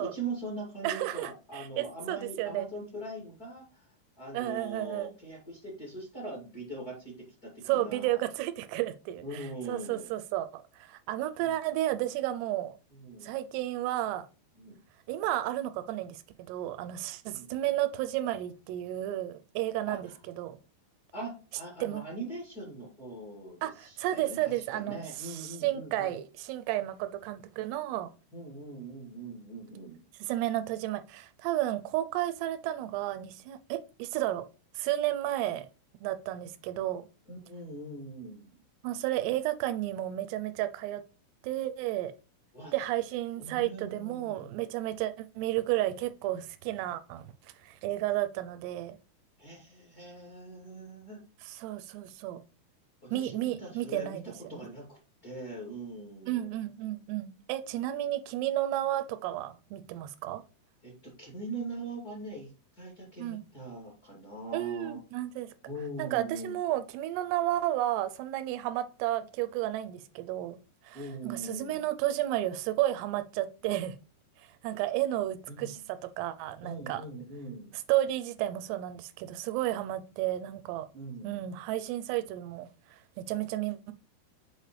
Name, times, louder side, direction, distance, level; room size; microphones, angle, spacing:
voice 1, 0.0-3.9 4.2-7.1 7.4-8.2 9.2-10.1 12.9-13.3 14.6-14.8 17.3-17.5 19.9-20.2 21.1-26.1 28.3-30.0 37.3-38.5 42.5-42.7 43.4-44.6 49.4-51.2 53.0-55.0 55.2-56.5 60.8-60.9 61.2-62.5 62.8-65.0 65.7-66.6 70.9-71.8 75.5-75.8 76.6-77.7 80.9-81.4, right 2 dB, 25° left, 2.2 m, -41 dB
voice 2, 0.8-2.7 4.3-5.1 7.7-12.8 13.2-14.3 15.1-16.2 16.5-20.1 20.4-20.6 21.8-22.0 23.6-28.1 30.2-34.5 34.8-35.7 36.0-37.1 38.8-41.0 41.4-42.1 42.7-49.0 51.4-52.4 53.1-54.7 56.3-60.4 63.2-63.4 64.5-65.5 66.0-70.6 70.8-74.0 74.6-77.1 77.7-80.9 81.2-83.9, right 14 dB, 85° right, 2.7 m, -32 dB
8.1 x 4.3 x 3.3 m
omnidirectional pair, 4.8 m